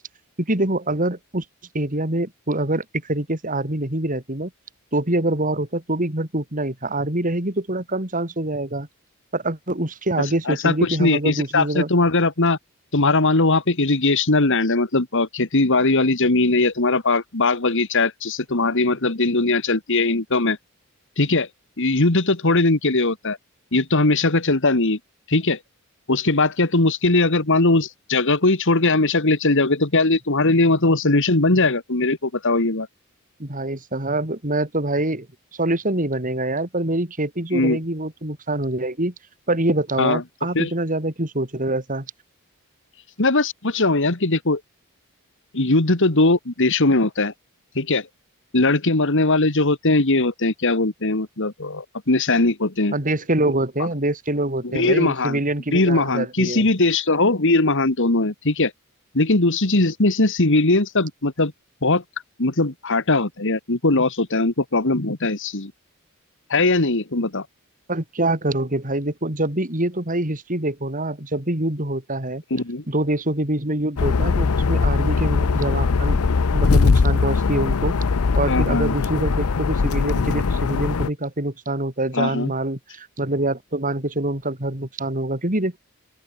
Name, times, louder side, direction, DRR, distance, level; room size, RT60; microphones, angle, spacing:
voice 1, 0.4-1.4 1.7-4.5 4.9-8.9 9.3-11.9 33.4-35.3 35.5-39.1 39.5-42.1 52.9-56.7 67.9-72.4 72.9-76.2 76.5-78.0 78.3-85.8, right 1 dB, 35° right, 3.9 m, -25 dB
voice 2, 10.5-12.6 12.9-20.6 21.2-21.5 21.8-23.4 23.7-25.0 25.3-25.6 26.1-32.9 37.5-37.8 40.0-40.2 40.5-40.7 43.2-44.6 45.5-47.3 47.8-48.1 48.5-52.9 54.6-55.4 55.7-58.7 59.1-61.5 61.8-62.0 62.4-65.7 66.5-67.5 72.5-72.8 78.5-78.9 82.1-82.5, left 2 dB, 60° left, 2.0 m, -20 dB
sound 1, 74.0-81.1, left 4 dB, 80° left, 0.6 m, -20 dB
open air
head